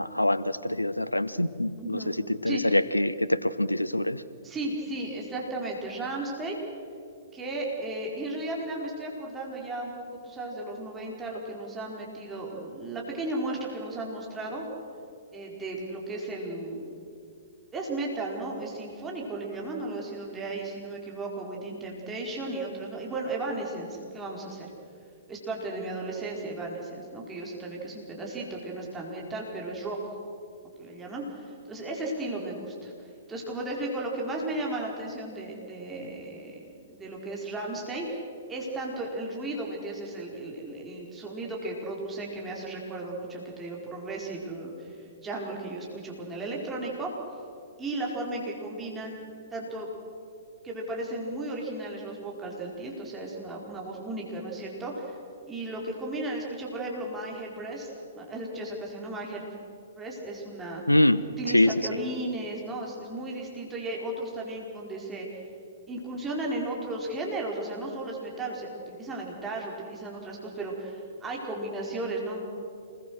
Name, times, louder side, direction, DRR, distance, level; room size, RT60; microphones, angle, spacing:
voice 1, 0.0-4.2 60.9-62.0, left 1 dB, 85° left, 16 dB, 0.9 m, -25 dB
voice 2, 1.8-2.1 2.5-2.6 4.4-6.6 7.3-14.7 15.3-16.9 17.7-24.7 25.3-30.2 30.8-47.1 47.8-49.1 49.5-49.9 50.6-55.2 55.5-59.5 60.0-60.8 61.4-65.4 65.9-72.4, right 2 dB, 15° right, -2 dB, 4.8 m, -35 dB
27.0 x 21.0 x 6.4 m, 2.5 s
figure-of-eight pair, 115°, 0 cm